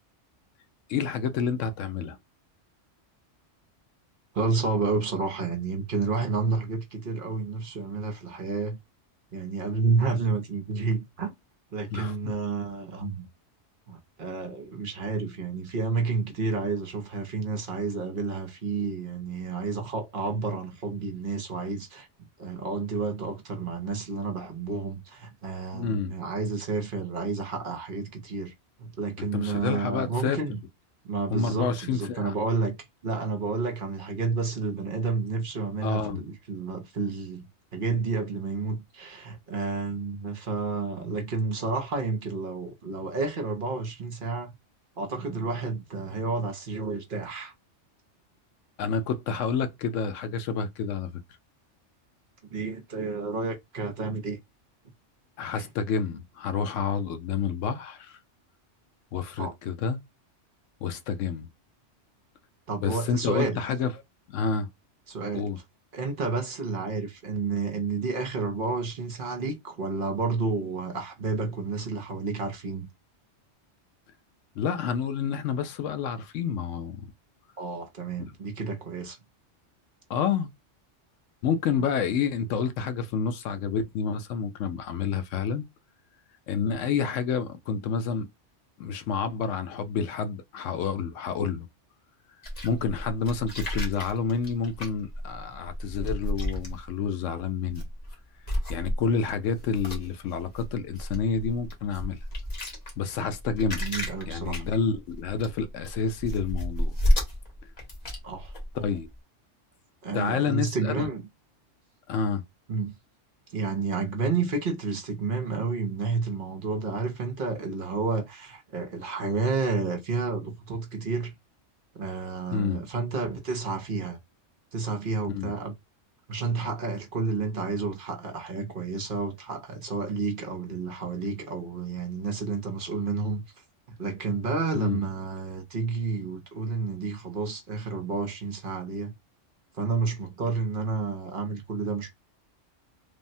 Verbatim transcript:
إيه الحاجات اللي أنت هتعملها؟ سؤال صعب أوي بصراحة. يعني يمكن الواحد عنده حاجات كتير أوي نفسه يعملها في الحياة، يعني قبل قبل ما تنتهي. لكن آه، آه، مش عارف، يعني في أماكن كتير عايز أشوفها، في ناس عايز أقابلها، في يعني عايز أخ- أعبر عن حبي للناس، وعايز آه، أقضي وقت أكتر مع الناس اللي أنا بحبهم. آه، امم. عايز أسافر، عايز أحقق حاجات كتير. أنت لكن مش هتلحق آه، بقى تسافر. ممكن. ما هم بالظبط 24 بالظبط، أنا ساعة. بقول لك لا، أنا بقول لك عن الحاجات بس اللي البني آدم نفسه يعملها في آه. ال- في ال- في الحاجات دي قبل ما يموت. آم، ف لكن بصراحة يمكن لو لو آخر أربعة وعشرين ساعة، أعتقد الواحد هيقعد على السرير ويرتاح. أنا كنت هقول لك كده حاجة شبه كده على فكرة. دي أنت رأيك تعمل إيه؟ هستجم، هروح أقعد قدام البحر وأفرد آه. كده واستجم. طب بس هو أنت قلت سؤال حاجة في... آه. سؤال قول. أنت بس اللي عارف إن إن دي آخر أربعة وعشرين ساعة ليك، ولا برضو أحبابك والناس اللي حواليك عارفين؟ لا، هنقول إن إحنا بس بقى اللي عارفين، ما هو... آه تمام، دي كده كويسة. آه. ممكن بقى إيه، أنت قلت حاجة في النص عجبتني، مثلا ممكن أبقى أعملها فعلا. ان اي حاجه كنت مثلا مش معبر عن حبي لحد، هقول هقول له. ممكن حد مثلا كنت مزعله مني، ممكن اعتذر له وما اخلوش زعلان مني. يعني كل الحاجات اللي في العلاقات الانسانيه دي ممكن اعملها، بس هستجم. جميل أوي يعني بصراحة. ده الهدف الاساسي للموضوع. آه. طيب، آه، تعالى نسأل. الاستجمام. اه. يعني عجباني فكرة الاستجمام قوي من ناحية الموضوع ده. عارف انت اللي هو آه، الحياة فيها ضغوطات كتير، آه، امم. فانت بتسعى فيها، تسعى فيها امم. وبتاع عشان تحقق كل اللي انت عايزه، وتحقق حياة كويسة، وتحقق سواء ليك او للي حواليك او يعني الناس اللي انت مسؤول منهم. لكن بقى امم. لما تيجي وتقول ان دي خلاص اخر أربعة وعشرين ساعة ليا، فانا مش مضطر ان انا اعمل كل ده، مش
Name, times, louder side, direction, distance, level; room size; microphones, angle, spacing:
voice 1, 0.9-2.2 11.9-12.1 25.7-26.1 29.2-30.4 31.3-32.3 35.8-36.2 48.8-51.1 55.4-58.2 59.1-60.0 60.8-61.5 62.8-63.9 64.3-64.7 65.3-65.6 74.6-77.1 80.1-80.5 81.4-85.7 86.5-88.3 88.8-91.7 92.6-97.8 98.7-102.2 103.0-103.8 104.3-106.9 108.7-109.1 110.1-111.1 112.1-112.4 122.5-122.8 125.3-125.5 134.7-135.0, left 6 dB, 85° left, 0.9 m, -29 dB
voice 2, 4.3-8.8 9.3-11.3 11.7-13.3 13.9-22.1 22.4-28.5 28.8-30.6 31.0-32.8 33.0-37.5 37.7-44.5 45.0-47.5 52.5-54.4 55.5-55.7 59.4-59.5 62.7-63.6 65.1-65.4 65.9-72.9 77.6-79.2 81.8-81.9 103.8-104.7 108.2-108.5 110.0-111.2 112.7-112.9 113.5-121.3 121.9-124.2 124.7-125.7 126.3-133.4 133.9-139.1 139.7-142.1, right 4 dB, 55° right, 0.7 m, -30 dB
sound 1, 92.4-97.2 97.6-98.1 98.4-109.2, equal, 40° left, 1.0 m, -31 dB
3.3 x 2.0 x 2.6 m
omnidirectional pair, 1.2 m